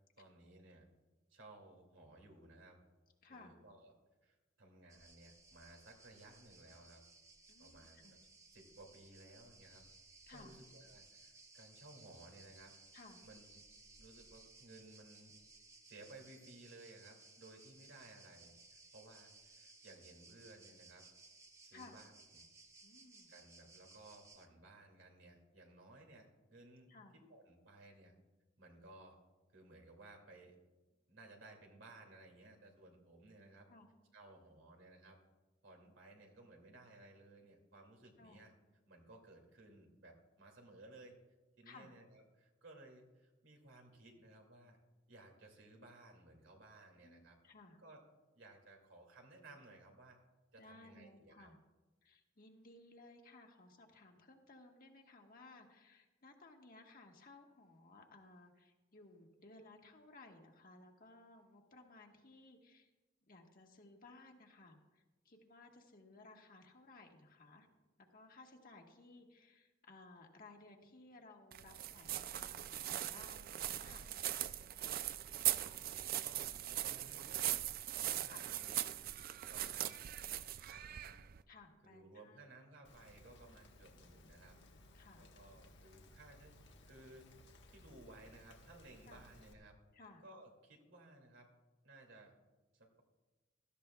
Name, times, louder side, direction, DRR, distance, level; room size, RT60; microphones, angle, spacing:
voice 1, 0.2-0.8 1.3-2.8 3.3-3.9 4.2-7.0 7.6-8.2 8.5-9.8 10.3-12.7 13.2-13.6 14.0-15.4 15.8-21.0 21.7-22.4 23.3-28.1 28.6-29.2 29.5-30.6 31.1-33.7 34.1-35.2 35.6-38.5 38.9-41.2 41.6-44.8 45.1-47.4 47.8-48.0 48.3-50.2 50.5-51.5 75.5-75.7 76.2-76.5 76.8-77.7 78.0-79.0 79.5-80.0 80.3-81.2 81.8-84.6 85.1-87.3 87.7-89.7 90.2-91.5 91.8-92.3 92.7-93.0, right 2 dB, 80° right, 1 dB, 2.4 m, -59 dB
voice 2, 3.2-3.5 7.5-8.2 10.3-10.6 12.9-13.2 21.7-22.0 22.8-23.3 26.9-27.1 33.7-33.9 35.8-35.9 38.2-38.4 41.6-41.9 47.0-47.8 50.6-51.6 52.0-62.9 63.3-67.7 68.1-74.1 76.5-77.1 78.2-78.4 81.5-82.4 84.2-85.6 89.1-89.2 89.9-90.2, left 3 dB, 50° left, 2 dB, 1.4 m, -59 dB
sound 1, 4.9-24.5, right 3 dB, 15° right, 0.9 m, -61 dB
sound 2, 71.5-81.4, right 12 dB, 50° right, 0.4 m, -40 dB
Rain, 82.8-89.5, left 1 dB, 65° left, 1.3 m, -61 dB
16.5 x 13.5 x 2.3 m, 1.2 s
head